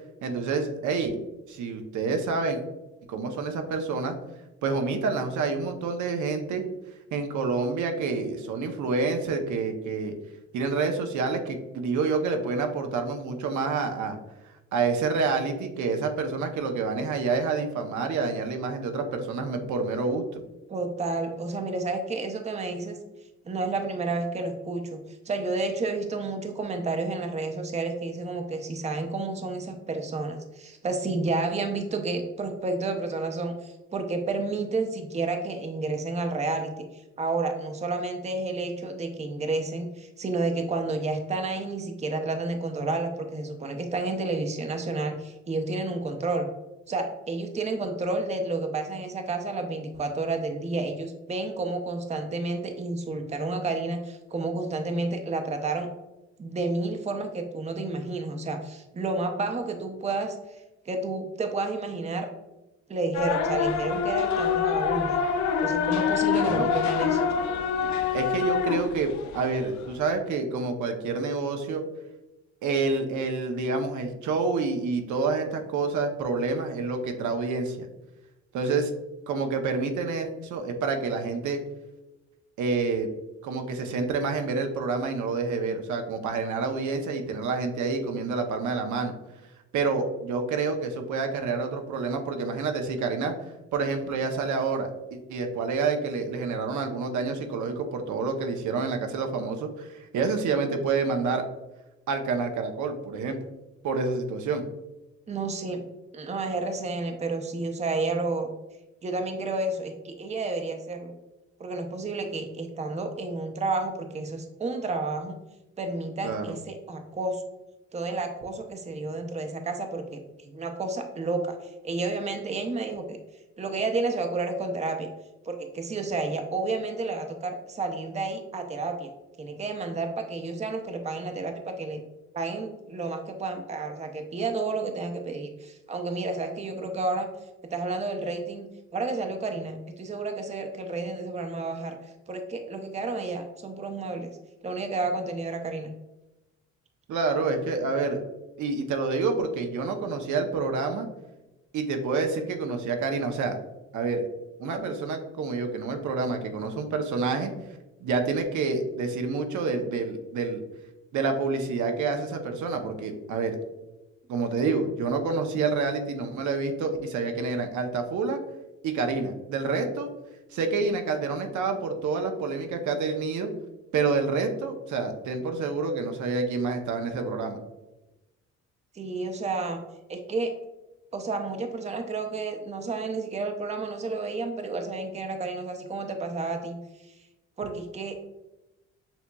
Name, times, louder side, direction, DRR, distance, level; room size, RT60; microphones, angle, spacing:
voice 1, 0.2-1.2 1.5-2.6 3.1-4.1 4.6-6.6 7.1-10.1 10.5-14.2 14.7-20.4 66.4-66.7 68.1-69.1 69.3-71.8 72.6-77.9 78.5-78.9 79.3-81.6 82.6-83.1 83.4-89.1 89.7-93.3 93.7-94.9 95.3-101.5 102.1-103.4 103.8-104.6 116.2-116.6 147.1-148.2 148.6-151.1 151.7-153.6 153.9-154.3 154.6-157.5 158.0-160.6 161.1-163.6 164.3-168.4 168.8-170.1 170.5-173.5 173.9-177.6, right 4 dB, 75° right, 5 dB, 0.7 m, -28 dB
voice 2, 20.7-23.0 23.5-25.0 25.3-46.5 46.9-55.9 56.4-60.4 60.9-62.3 62.9-65.2 65.6-67.3 105.3-105.8 106.1-108.5 109.0-111.1 111.6-115.4 115.8-117.4 117.9-121.6 121.8-123.2 123.6-125.1 125.4-129.1 129.4-132.0 132.3-137.3 137.7-138.7 138.9-141.9 142.3-144.3 144.6-145.9 178.9-179.8 180.1-180.5 181.1-186.8 187.6-188.1, right 3 dB, 20° right, 5 dB, 0.6 m, -30 dB
sound 1, 63.1-69.8, left 7 dB, 65° left, 0.5 m, -26 dB
7.0 x 2.8 x 2.2 m, 1.0 s
cardioid pair, 90°, 30 cm